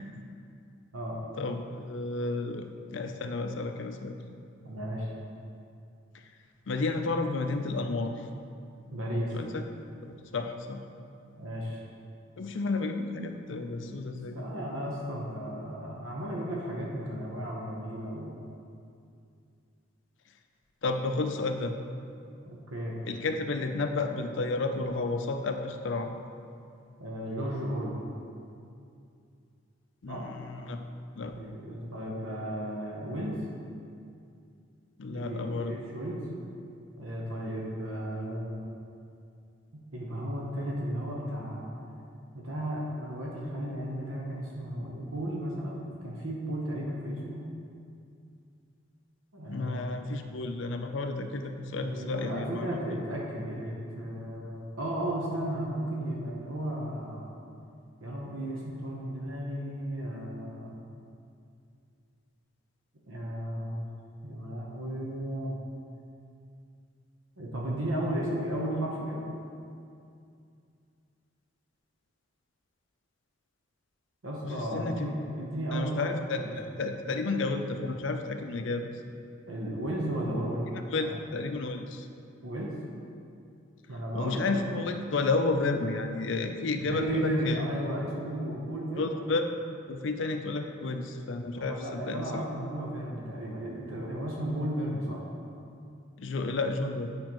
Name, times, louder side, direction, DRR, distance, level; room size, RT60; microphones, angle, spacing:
voice 1, 1.4-4.2 6.7-8.3 9.3-9.6 10.0-10.8 12.4-14.4 20.8-21.8 23.1-26.1 30.0-30.8 31.2-31.4 35.0-35.8 49.5-52.7 74.4-75.1 75.7-78.9 80.9-82.1 84.1-87.6 89.0-89.5 89.9-92.4 96.2-97.1, left 3 dB, 65° left, 6 dB, 0.5 m, -31 dB
voice 2, 4.6-5.1 8.9-9.3 11.4-11.8 14.3-18.3 22.5-23.0 27.0-28.0 30.1-30.2 31.3-33.4 35.1-36.3 37.0-38.7 39.9-41.7 42.3-47.4 49.3-49.9 51.8-57.3 58.0-60.8 63.1-63.9 64.2-65.6 67.4-69.2 74.2-76.5 79.5-80.7 81.0-81.1 82.4-82.7 83.9-84.5 86.9-89.2 91.5-95.2, right 1 dB, 85° right, -3 dB, 0.9 m, -34 dB
9.5 x 5.2 x 3.0 m, 2.5 s
head